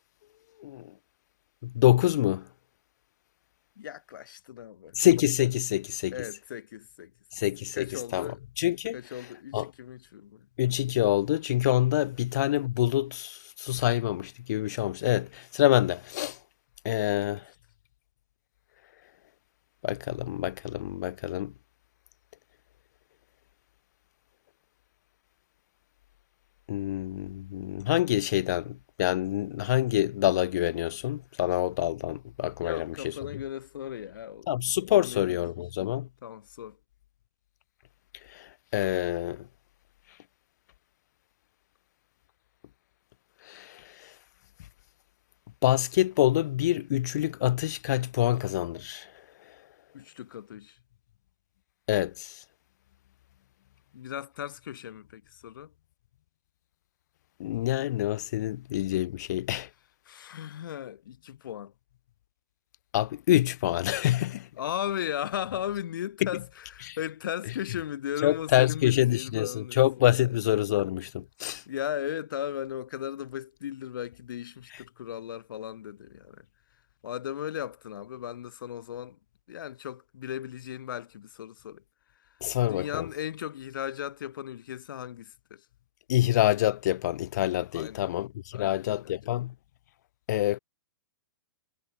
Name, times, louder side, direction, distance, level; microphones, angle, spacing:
voice 1, 0.6-0.9 1.6-2.5 5.0-6.1 7.3-7.9 8.1-8.3 8.6-9.0 9.5-9.7 10.6-16.4 16.8-17.4 19.8-21.5 26.7-32.9 34.5-36.1 38.3-39.5 43.4-44.1 45.6-49.1 51.9-52.4 57.4-59.7 62.9-64.5 66.2-66.3 66.9-67.0 68.2-71.6 82.4-83.1 86.1-89.5 90.3-90.6, left 14 dB, 50° left, 1.0 m, -26 dB
voice 2, 3.8-4.9 6.1-7.1 7.4-7.5 7.7-8.4 8.9-10.5 32.6-34.5 34.9-35.4 36.2-36.8 49.9-50.8 53.9-55.7 60.0-61.7 64.6-69.8 71.7-76.5 77.0-79.2 79.5-81.8 82.1-85.7 87.7-88.1 88.5-89.3, left 10 dB, 65° left, 2.9 m, -37 dB
hypercardioid pair, 160°, 12 cm